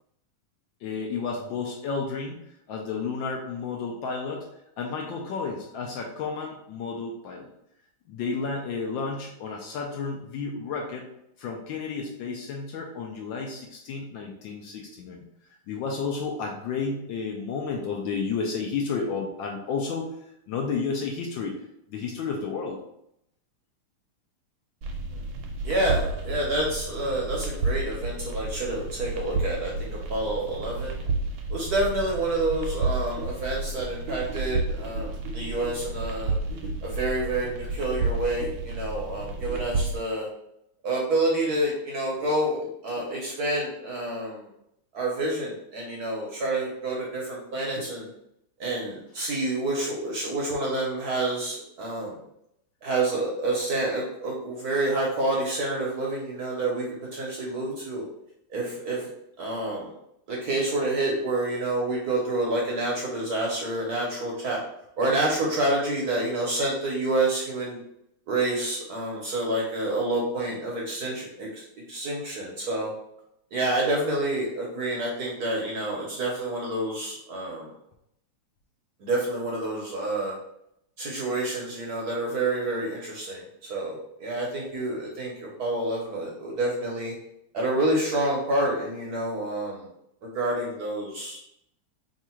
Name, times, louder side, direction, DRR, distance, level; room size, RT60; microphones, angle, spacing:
voice 1, 0.8-2.4 2.7-4.5 4.8-7.5 8.1-11.1 11.4-15.3 15.7-20.2 20.5-21.6 21.9-22.8, left 5 dB, 75° left, 1 dB, 1.2 m, -31 dB
sound 1, 24.8-40.0, right 3 dB, 80° right, 1.5 m, -31 dB
voice 2, 25.6-31.0 31.5-36.4 36.8-40.3 40.8-44.5 44.9-48.1 48.6-52.2 52.8-56.9 57.1-58.1 58.5-59.1 59.4-59.9 60.3-64.6 65.0-67.8 68.3-72.9 73.5-77.7 79.0-80.3 81.0-87.1 87.5-89.9 90.2-91.5, right 2 dB, 65° right, -2 dB, 1.0 m, -28 dB
3.6 x 2.4 x 4.3 m, 0.77 s
omnidirectional pair, 2.4 m